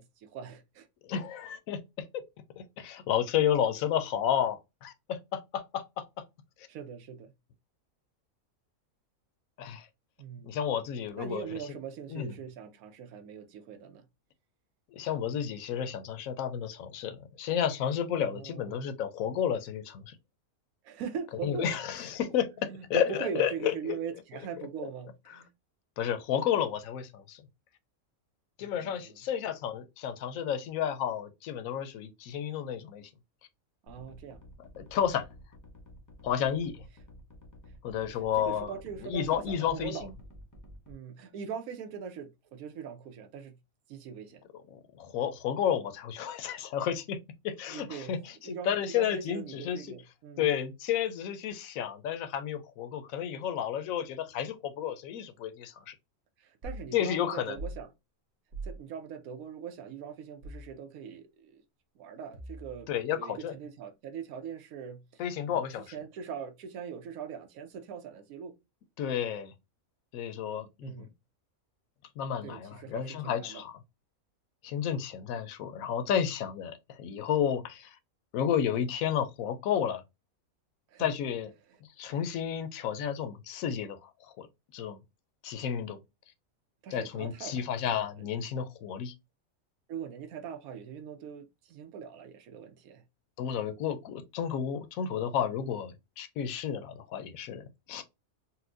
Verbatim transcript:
喜欢。老车有老车的好。是的，是的。唉，你嗯，像我自己如那你有没有什果是现么兴趣嗯。是想尝试还没有机会的呢？像我自己其实想尝试大部分都尝试了，剩下尝试不了的基本都哦。是等活够了再去尝试。可能有个活够了，不会有这个是因为钱还不够吗？不是，活够了我才会尝试。基本上剩嗯。剩下尝想尝试的兴趣爱好，基本都是属于极限运动那种类型。哦，这样。呃，跳伞、滑翔翼，或者这个说到这个说到翼装翼跳伞，装飞行。我老嗯，翼装飞行真的是我觉得非常酷炫，但是极其危险。活活够了我才会去才会去。嗯，对，翼装但是现在翼装飞行，你仅只是去的这个嗯。对，现在只是去想，但是还没有活够，可能以后老了之后觉得还是活不够，所以一直不会去尝试。但是你这也是知道吗？在有可能。德国想在你知道吗？在德国如果想翼装飞行，不是谁都可以玩儿的。这个对，要有一个前考证。提条前提条件是，飞行多少你之个小时。前至少之前有至少两千次跳伞的记录。对，所以说，嗯，慢慢对，来吧，其实还是人生还挺难的。长，先挣钱再说，然后再想着以后如果有一天了，活够了，再去重新挑战这种刺激的活这种极限运动，但是再重新激发下年轻的活力。如果年纪太大的话，有些运动都进行不了了，也是个问题。都无所谓，过过中途中途的话，如果去世了的话也是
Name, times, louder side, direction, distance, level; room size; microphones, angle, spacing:
voice 1, 0.0-0.9 6.7-7.3 10.2-10.6 11.2-14.1 18.2-18.8 20.8-22.1 22.6-25.5 28.6-29.2 33.8-34.4 38.4-40.1 40.9-43.6 43.9-44.4 47.7-50.5 56.4-57.9 58.6-61.6 61.9-62.9 63.2-65.6 65.9-68.5 70.8-71.1 72.4-73.6 80.9-81.1 81.7-81.8 86.8-87.7 88.2-88.3 89.9-93.0, right 7 dB, 80° right, 1.1 m, -41 dB
voice 2, 1.0-2.2 2.6-6.0 9.6-9.9 10.4-11.4 12.1-12.3 14.9-20.2 21.4-23.9 26.0-27.4 28.6-33.1 34.8-35.3 36.2-36.8 37.8-38.7 39.0-40.1 44.7-47.2 47.4-48.3 48.7-49.8 50.4-55.9 56.9-57.6 62.9-63.6 65.2-65.9 69.0-69.5 70.1-70.9 72.2-73.8 74.6-77.9 78.3-80.0 81.0-81.5 82.0-84.1 84.4-84.5 84.7-85.0 85.4-86.0 86.9-89.1 93.4-98.0, left 9 dB, 75° left, 1.0 m, -31 dB
sound 1, 33.9-40.9, left 1 dB, 20° left, 0.5 m, -52 dB
sound 2, 56.6-56.9 57.6-57.8 58.5-58.8 60.4-60.7 62.3-62.9, right 1 dB, 45° right, 0.8 m, -41 dB
4.1 x 2.2 x 2.5 m
omnidirectional pair, 1.5 m